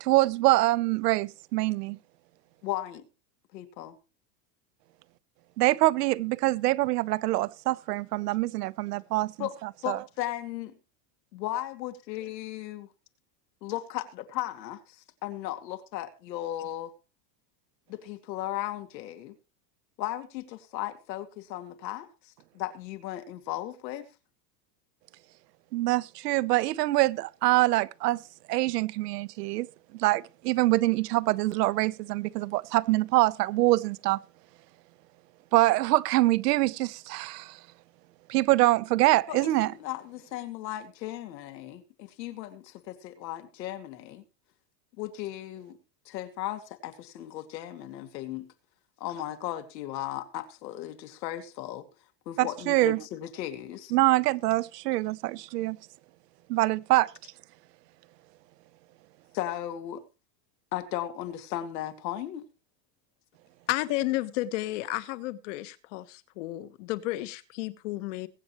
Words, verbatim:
Towards what um race mainly? White people. They probably because they probably have like a lot of suffering from them, isn't it, from their past and but, stuff. So but then, why would you look at the past and not look at your the people around you? Why would you just like focus on the past that you weren't involved with? That's true, but even with our like us Asian communities, like even within each other, there's a lot of racism because of what's happened in the past, like wars and stuff. But what can we do? It's just people don't forget, but isn't, isn't it? That the same like Germany? If you went to visit like Germany, would you turn around to every single German and think, "Oh my God, you are absolutely disgraceful with That's what true. you did to the Jews"? No, I get that. That's true. That's actually a valid fact. So I don't understand their point. At the end of the day, I have a British passport. The British people made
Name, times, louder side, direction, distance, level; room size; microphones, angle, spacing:
voice 1, 0.0-2.0 5.6-9.5 9.9-10.0 25.7-28.2 28.5-29.7 29.9-34.2 35.5-37.6 38.3-39.7 52.4-53.0 53.9-55.8 56.5-57.1, right 18 dB, 70° right, 1.0 m, -25 dB
voice 2, 2.6-3.0 3.5-3.9 9.4-9.5 9.8-10.7 11.3-12.9 13.6-15.0 15.2-16.9 17.9-19.3 20.0-22.1 22.5-24.0 39.3-44.2 45.0-45.8 46.1-48.5 49.0-51.8 52.3-53.9 59.3-60.0 60.7-62.4, left 13 dB, 85° left, 2.7 m, -36 dB
voice 3, 63.7-68.3, left 17 dB, 45° left, 1.4 m, -32 dB
22.5 x 8.7 x 3.1 m
supercardioid pair, 180°, 49 cm